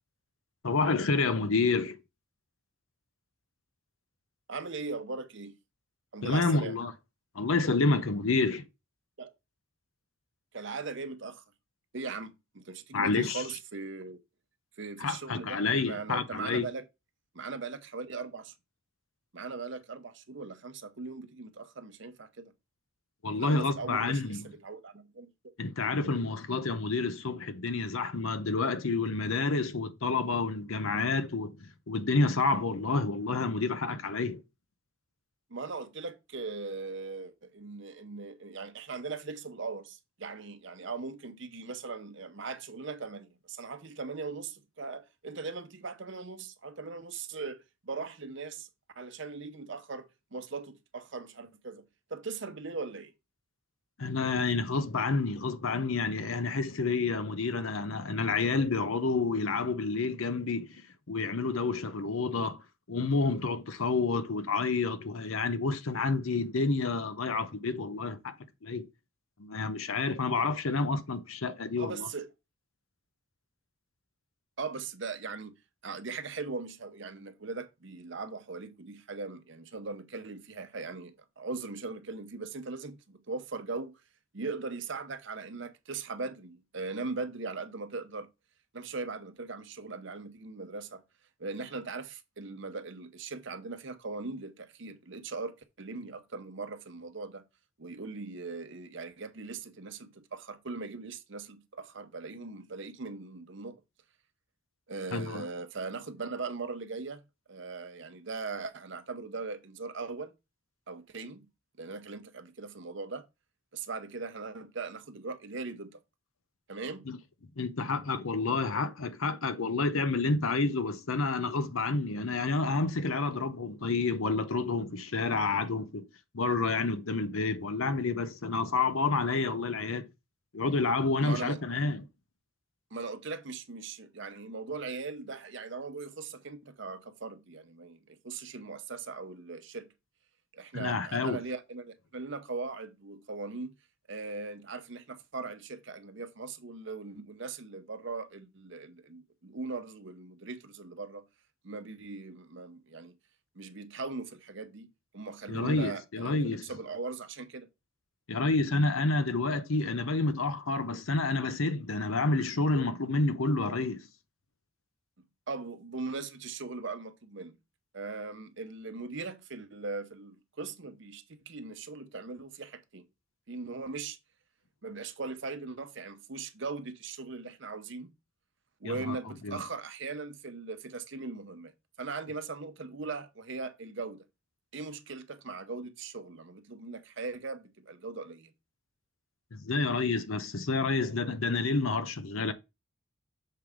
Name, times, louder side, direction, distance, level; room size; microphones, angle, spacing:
voice 1, 0.6-2.0 6.2-6.9 7.3-8.7 12.9-13.4 15.0-16.7 23.2-24.4 25.6-34.4 54.0-62.6 62.9-68.3 68.6-68.9 69.4-72.1 105.1-105.4 117.1-117.2 117.6-126.0 126.3-130.1 130.5-132.1 140.7-141.4 155.5-156.7 158.3-164.1 178.8-179.2 179.4-179.6 189.5-192.5, left 3 dB, 80° left, 0.8 m, -29 dB
voice 2, 4.5-5.5 6.1-6.8 9.2-9.3 10.5-11.4 11.9-14.2 14.8-15.6 15.8-16.8 17.3-18.5 19.3-22.5 23.4-25.5 35.5-48.7 49.0-51.8 52.1-53.1 71.8-72.3 74.6-75.6 75.8-84.0 84.3-88.3 88.7-91.0 91.4-97.4 97.8-103.8 104.9-107.2 107.5-110.3 110.9-111.5 111.8-113.2 113.7-116.0 116.7-117.1 131.2-131.6 132.9-139.9 140.5-143.7 144.1-151.3 151.6-153.1 153.6-157.7 165.5-167.6 167.9-173.1 173.5-174.2 174.8-178.1 178.8-181.7 182.0-184.2 184.7-188.5, right 4 dB, 60° right, 0.8 m, -39 dB
6.7 x 4.7 x 3.7 m
head